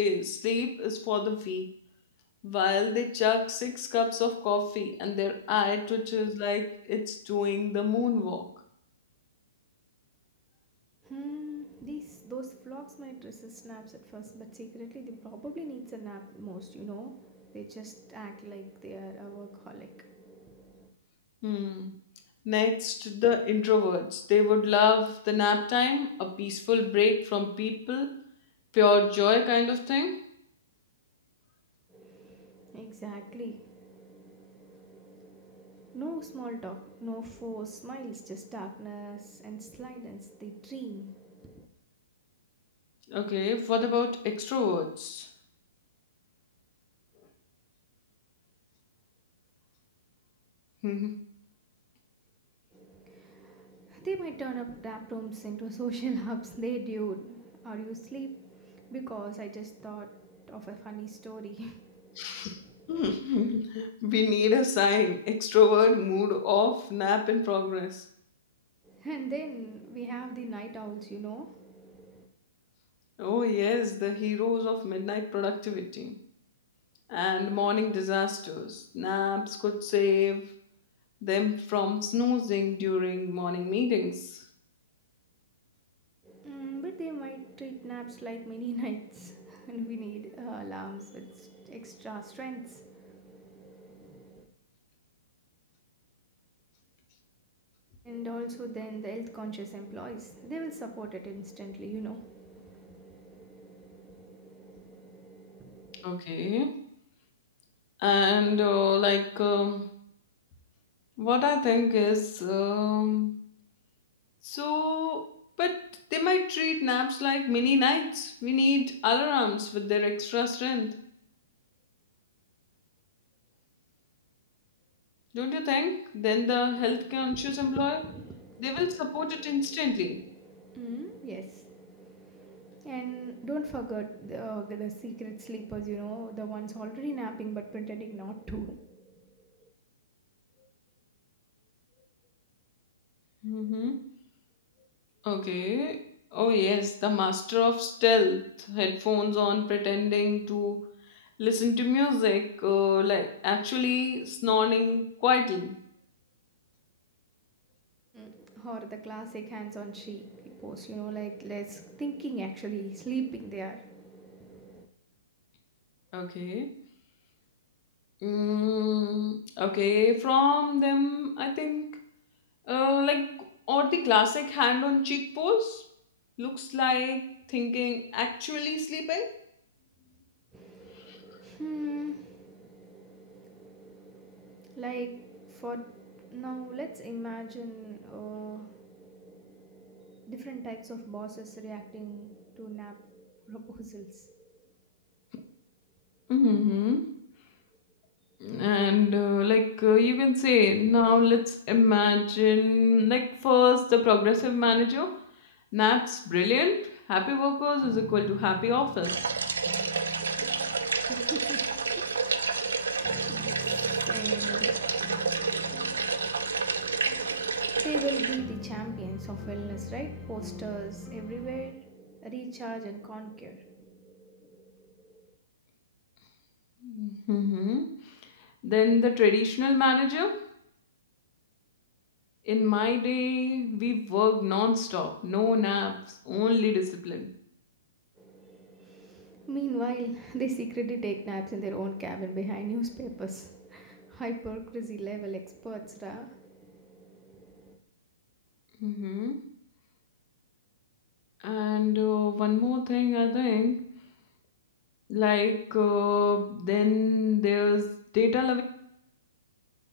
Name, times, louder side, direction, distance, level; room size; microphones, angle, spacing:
voice 1, 0.0-1.7 2.4-8.4 21.4-21.9 22.4-28.1 28.7-30.1 43.1-45.3 50.8-51.1 62.2-62.6 62.9-68.0 73.2-76.1 77.1-80.5 81.2-84.4 106.0-106.7 108.0-109.8 111.2-113.3 114.4-115.2 115.6-115.8 116.1-120.9 125.3-128.0 128.6-130.2 143.4-144.0 145.2-146.0 146.3-150.8 151.4-155.8 166.1-166.7 168.2-171.8 172.7-173.2 173.7-175.8 176.4-177.2 177.5-179.3 181.1-181.2 196.3-197.0 198.4-205.1 205.7-209.1 226.8-228.1 228.6-230.3 232.5-237.3 248.8-249.4 251.4-253.8 255.1-257.9 258.1-258.6, left 6 dB, 35° left, 1.2 m, -26 dB
voice 2, 11.0-20.9 31.9-41.7 52.7-63.0 68.8-72.3 86.2-94.5 98.0-106.1 126.8-129.1 129.3-139.2 158.1-164.9 180.5-194.5 211.1-225.3 238.2-247.8, right 3 dB, 10° right, 0.9 m, -39 dB
sound 1, 207.8-221.7, left 2 dB, 20° left, 1.0 m, -43 dB
sound 2, 209.0-218.4, right 4 dB, 85° right, 0.6 m, -29 dB
7.1 x 4.1 x 5.8 m
hypercardioid pair, 135°, 0 cm